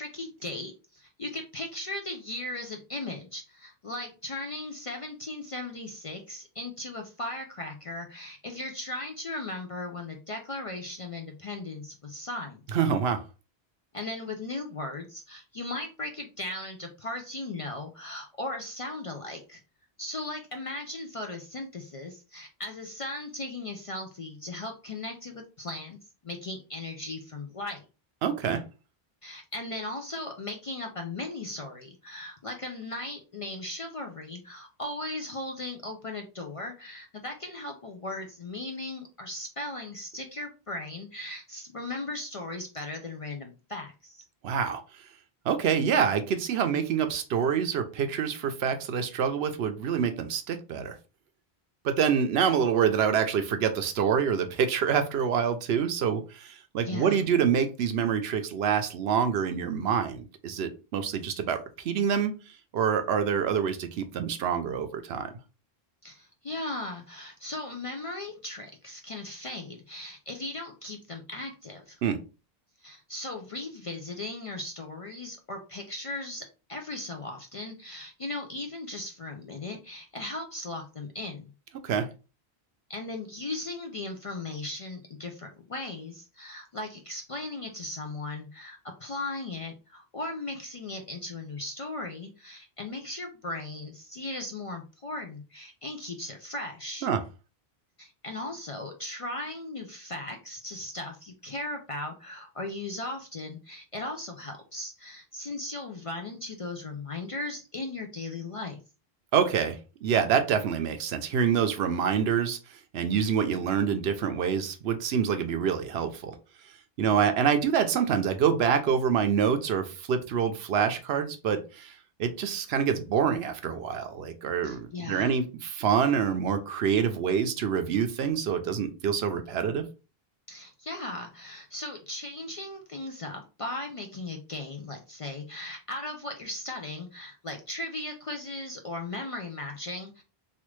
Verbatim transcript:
tricky date, you can picture the year as an image, like turning seventeen seventy-six into a firecracker if you're trying to remember when the Declaration of Independence was signed. Oh, wow. And then with new words, you might break it down into parts you know or sound alike. So like imagine photosynthesis as a sun taking a selfie to help connect it with plants, making energy from light. Okay. And then also making up a mini story, like a knight named Chivalry always holding open a door that can help a word's meaning or spelling stick your brain, remember stories better than random facts. Wow. Okay, yeah, I can see how making up stories or pictures for facts that I struggle with would really make them stick better. But then now I'm a little worried that I would actually forget the story or the picture after a while too. So, like, what do Yeah. you do to make these memory tricks last longer in your mind? Is it mostly just about repeating them, or are there other ways to keep them stronger over time? Yeah, so memory tricks can fade if you don't keep them active. Hmm. So revisiting your stories or pictures every so often, you know, even just for a minute, it helps lock them in. Okay. And then using the information in different ways, like explaining it to someone, applying it, or mixing it into a new story, and makes your brain see it as more important and keeps it fresh. Huh. And also, trying new facts to stuff you care about or use often, it also helps, since you'll run into those reminders in your daily life. Okay. Yeah, that definitely makes sense. Hearing those reminders and using what you learned in different ways would seems like it'd be really helpful. You know, I, and I do that sometimes. I go back over my notes or flip through old flashcards, but it just kind of gets boring after a while. Like, are there Yeah. any fun or more creative ways to review things so it doesn't feel so repetitive? Yeah. So changing things up by making a game, let's say, out of what you're studying, like trivia quizzes or memory matching,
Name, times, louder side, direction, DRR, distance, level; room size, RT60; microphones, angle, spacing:
voice 1, 0.0-12.6 13.9-19.6 20.0-26.0 26.2-27.9 29.2-44.2 56.8-57.2 66.0-72.0 72.8-81.5 82.9-97.1 98.0-108.8 124.6-125.3 130.5-140.2, left 2 dB, 50° left, 3 dB, 0.4 m, -37 dB
voice 2, 12.7-13.2 28.2-28.6 44.4-44.8 45.5-51.0 51.8-62.3 62.7-65.3 72.0-72.2 81.8-82.1 97.0-97.2 109.3-112.6 112.9-116.3 117.0-129.9, right 7 dB, 80° right, 8 dB, 0.8 m, -26 dB
3.2 x 2.4 x 3.0 m, 0.32 s
omnidirectional pair, 1.0 m